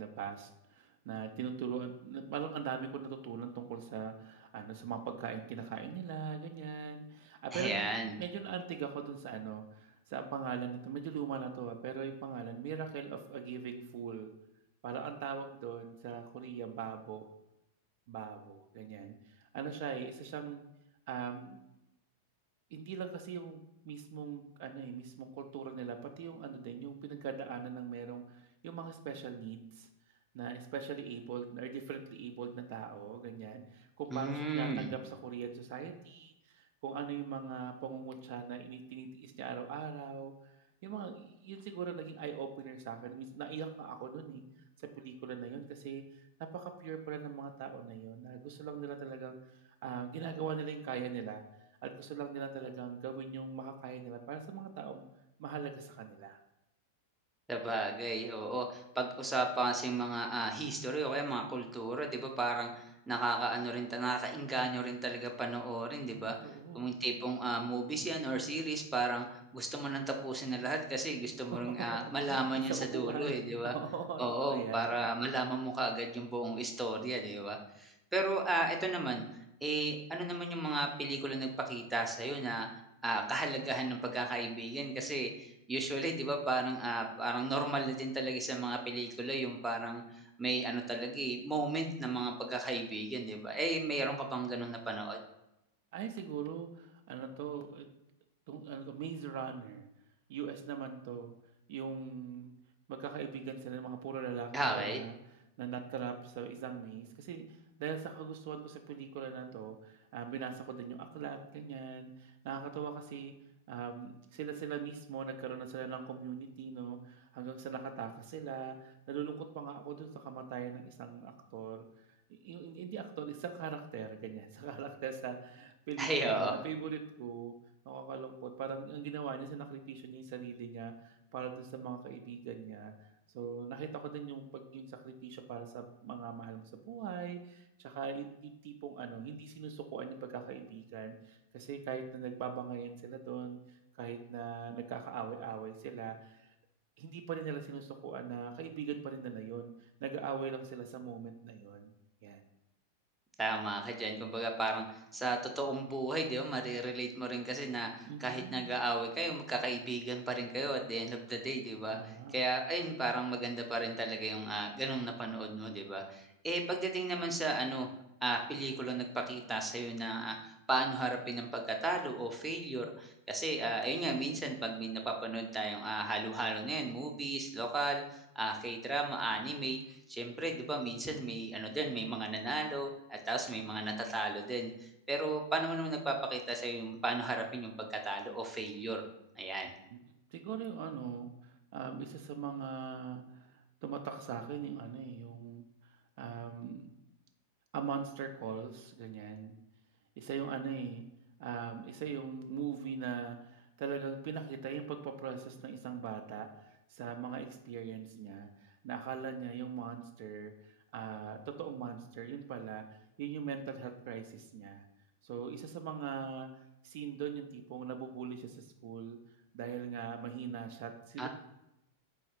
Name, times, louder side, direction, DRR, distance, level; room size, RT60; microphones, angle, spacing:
voice 1, 0.0-7.9 8.2-14.3 14.8-17.3 18.1-20.6 21.1-21.6 22.7-23.6 23.8-29.9 30.3-40.5 40.8-44.4 44.8-51.4 51.8-55.0 55.4-56.4 66.4-66.9 71.5-71.7 72.2-75.3 95.9-97.9 98.5-99.8 100.3-101.3 101.7-102.5 102.9-105.1 105.6-113.3 113.7-121.9 122.3-127.5 127.9-132.9 133.3-146.5 147.0-151.9 152.2-152.4 158.1-158.7 161.9-162.4 189.9-190.0 190.3-195.6 195.9-196.9 197.7-199.5 200.2-201.1 201.4-212.8 213.2-214.8 215.2-219.2 219.5-221.3, right 7 dB, 50° right, 6 dB, 0.3 m, -41 dB
voice 2, 7.5-8.1 34.1-34.9 57.5-73.7 74.2-79.2 79.6-95.2 104.5-105.0 126.0-126.6 153.4-167.9 168.2-189.0 189.4-189.7 221.2-221.3, right 2 dB, 5° right, 1 dB, 0.7 m, -35 dB
4.5 x 3.1 x 3.0 m, 0.87 s
figure-of-eight pair, 95°, 0 cm